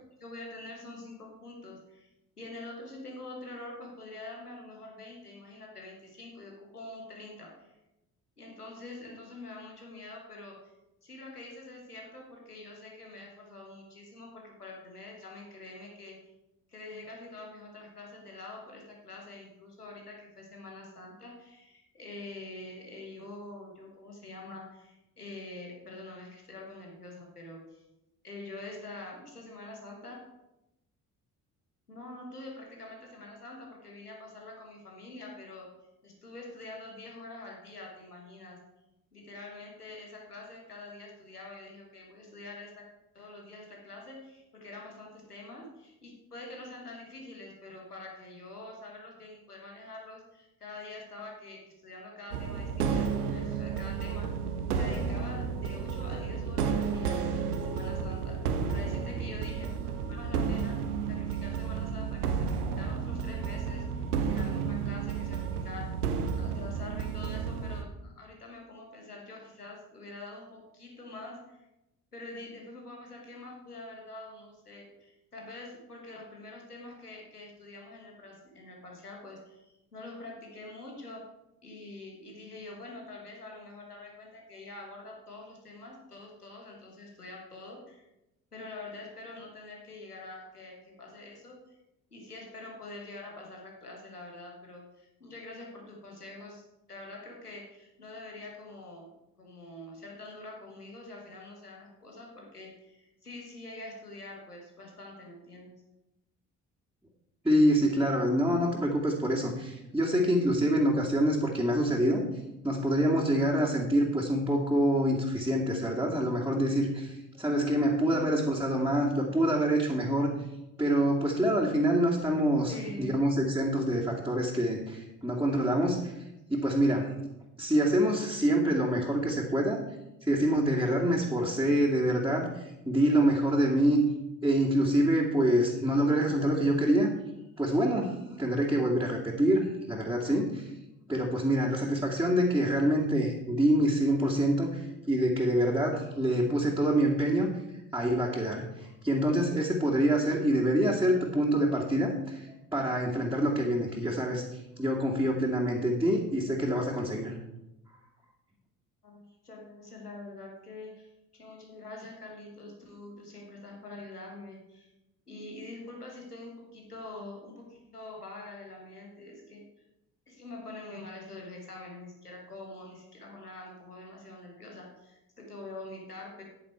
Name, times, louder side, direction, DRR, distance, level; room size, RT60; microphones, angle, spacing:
voice 1, 0.2-2.1 2.4-7.8 8.4-10.6 11.0-16.2 16.7-27.8 28.2-30.2 31.9-35.7 36.0-38.6 39.1-42.9 43.1-54.3 54.7-57.2 57.5-59.7 60.1-60.8 61.1-71.7 72.1-81.2 81.6-88.1 88.5-91.8 92.1-99.1 99.4-105.8 122.7-123.2 159.0-164.9 165.3-169.6 170.3-176.4, left 2 dB, 90° left, 0 dB, 1.7 m, -45 dB
sound 1, 52.3-67.8, right 6 dB, 80° right, 0.9 m, -32 dB
voice 2, 107.4-112.2 112.6-120.3 120.8-126.2 126.5-127.1 127.6-129.8 130.2-134.0 134.4-137.1 137.6-140.7 141.1-147.5 147.9-157.3, equal, 5° right, -6 dB, 2.6 m, -26 dB
10.0 x 9.7 x 4.6 m, 0.93 s
figure-of-eight pair, 45°, 44 cm